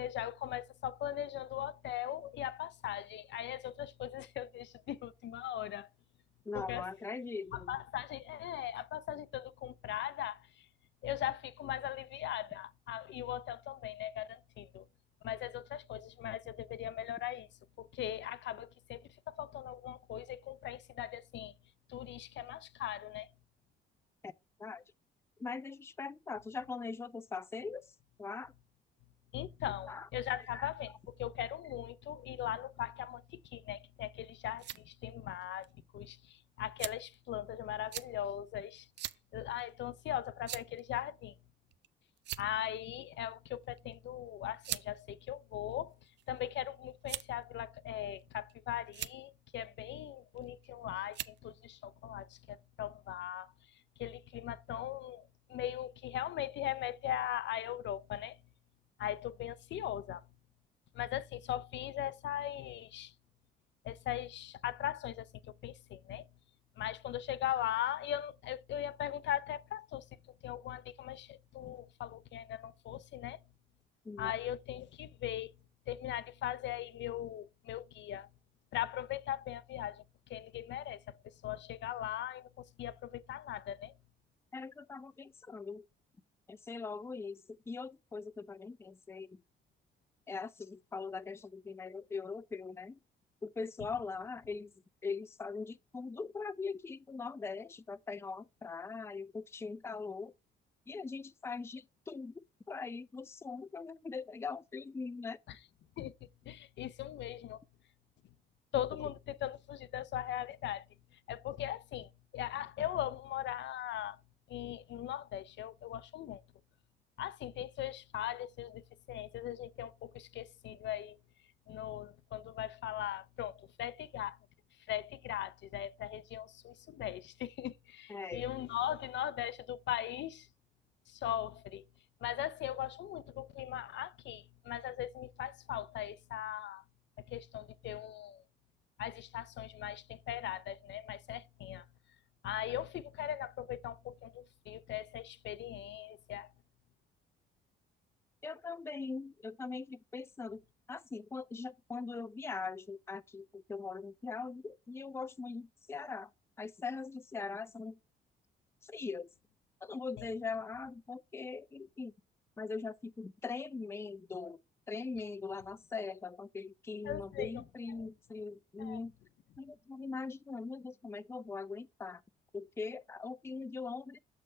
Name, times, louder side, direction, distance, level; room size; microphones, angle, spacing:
voice 1, 0.0-5.9 6.5-6.8 7.5-10.7 11.0-14.9 15.2-17.5 17.8-19.0 19.3-21.5 21.9-23.3 29.3-35.7 35.9-38.9 39.3-41.3 42.4-46.0 46.3-58.4 59.0-60.3 60.9-63.1 63.8-66.3 66.8-70.1 70.4-73.4 74.2-75.5 75.9-78.3 78.7-80.0 80.3-81.0 81.4-83.9 105.5-105.6 106.0-106.1 106.5-107.6 108.7-110.9 111.3-114.2 114.5-116.4 117.2-118.8 119.1-121.2 121.7-124.4 124.8-130.5 131.1-131.8 132.2-136.8 137.3-138.4 139.0-141.9 142.4-146.5 160.2-160.3 167.0-167.6 167.9-168.1 168.8-169.0, left 12 dB, 65° left, 0.5 m, -39 dB
voice 2, 6.5-7.7 24.2-24.3 24.6-24.8 25.4-27.8 28.2-28.5 29.9-30.1 30.5-30.7 74.0-74.3 84.5-85.9 86.5-89.4 90.3-93.0 93.4-94.7 95.0-100.3 100.9-102.4 102.7-105.4 128.1-128.5 148.4-156.3 156.6-158.0 158.8-159.3 159.8-162.1 162.6-164.6 164.9-169.1 169.6-172.2 172.5-174.2, left 4 dB, 15° left, 0.4 m, -41 dB
sound 1, 34.3-34.8 35.6-35.7 36.8-37.2 37.9-38.1 39.0-39.2 39.6-39.7 40.4-40.8 41.7-41.9 42.2-42.7 43.8-43.9 44.6-44.9 45.7-46.3 47.1-47.4 48.2-48.5 48.9-49.2 50.4-50.7 51.1-51.4, right 12 dB, 60° right, 0.4 m, -41 dB
6.5 x 3.3 x 5.3 m
cardioid pair, 90°, 20 cm